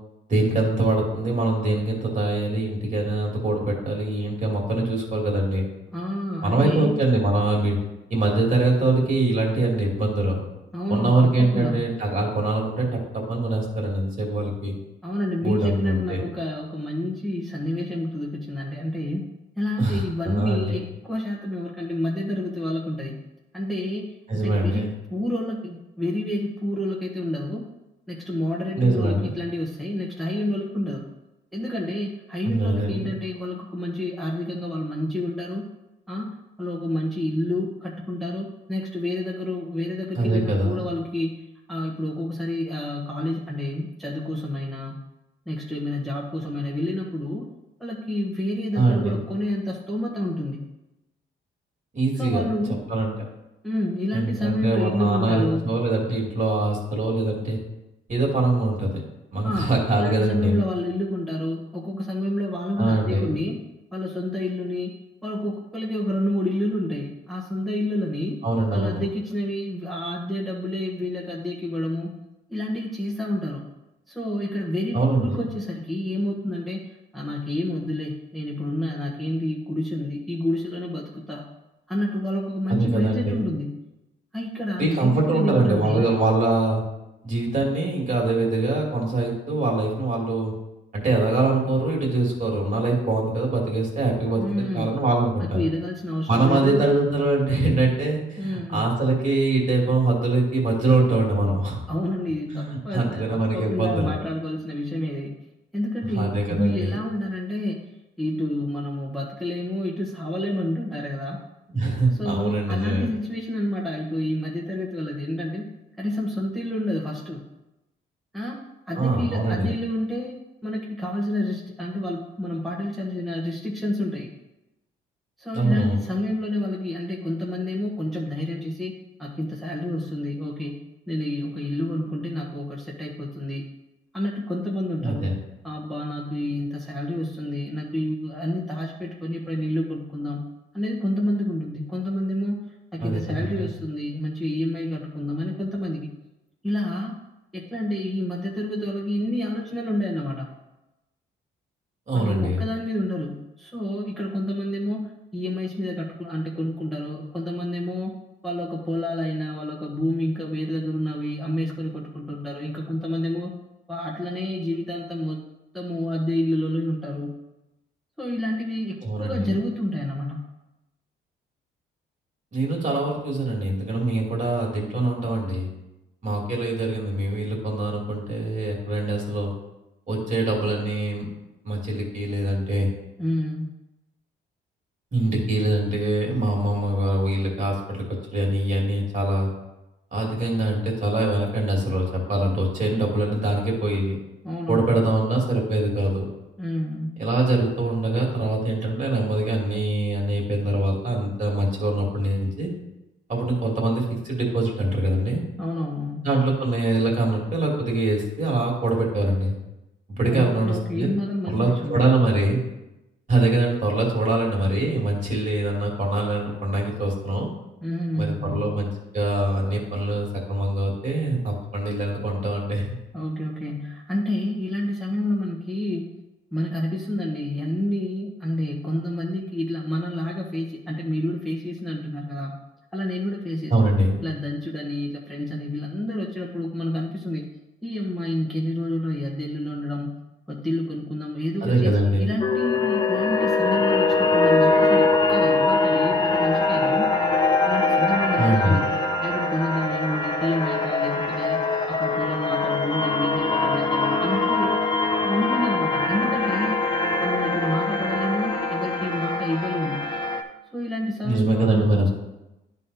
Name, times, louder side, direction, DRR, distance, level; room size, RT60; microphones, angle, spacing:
voice 1, 0.3-5.7 6.4-7.8 8.1-10.4 10.9-14.8 15.4-16.2 19.8-20.8 24.3-24.9 28.8-29.3 32.4-33.1 40.1-40.8 48.7-49.2 51.9-52.4 52.9-53.1 54.1-57.6 58.1-59.0 59.3-60.6 62.8-63.3 68.4-69.0 74.9-75.4 82.7-83.4 84.8-86.8 87.2-90.5 90.9-94.5 94.7-95.6 96.3-101.8 102.5-104.1 106.1-107.0 111.7-113.1 119.0-119.7 125.5-126.0 135.0-135.4 143.0-143.7 152.1-152.7 169.0-169.6 172.5-175.7 176.2-179.5 180.1-181.3 181.6-182.9 185.1-188.1 188.3-189.5 190.1-194.2 194.7-196.3 197.2-202.7 203.3-205.4 206.2-209.6 210.1-211.1 211.5-212.6 213.3-217.5 218.2-218.9 219.1-222.9 233.7-234.2 241.6-242.3 248.4-248.8 261.2-262.1, right 2 dB, 40° right, -2 dB, 2.6 m, -23 dB
voice 2, 5.9-7.0 10.7-11.8 15.0-19.3 19.6-23.2 23.5-27.7 28.1-31.0 31.5-35.7 36.1-41.4 41.7-45.0 45.5-47.5 47.8-50.6 52.1-52.8 53.6-55.7 59.4-63.6 63.9-64.9 65.2-68.4 68.7-72.1 72.5-73.7 74.1-76.8 77.1-81.5 81.9-83.7 84.3-86.1 94.3-95.0 95.4-96.9 98.4-98.9 101.9-103.3 103.5-105.3 105.7-107.8 108.2-111.4 112.2-115.7 116.0-117.4 118.3-118.6 118.9-120.4 120.6-124.3 125.4-128.9 129.2-130.8 131.1-133.6 134.1-135.3 135.6-140.4 140.7-142.6 142.9-146.1 146.6-147.2 147.5-150.5 152.1-158.1 158.4-163.5 163.9-165.4 165.7-167.3 168.2-170.5 183.2-183.7 194.4-195.0 196.6-197.1 205.6-206.3 210.2-212.0 217.8-218.7 223.1-226.1 226.5-232.6 232.9-233.8 234.2-237.5 237.8-247.1 247.6-249.0 249.2-251.6 251.9-254.7 255.2-256.8 257.2-260.0 260.7-262.1, left 1 dB, ahead, -4 dB, 1.3 m, -29 dB
sound 1, 242.4-260.4, left 3 dB, 20° left, 0.9 m, -22 dB
11.0 x 4.0 x 4.2 m, 0.95 s
cardioid pair, 90°, 20 cm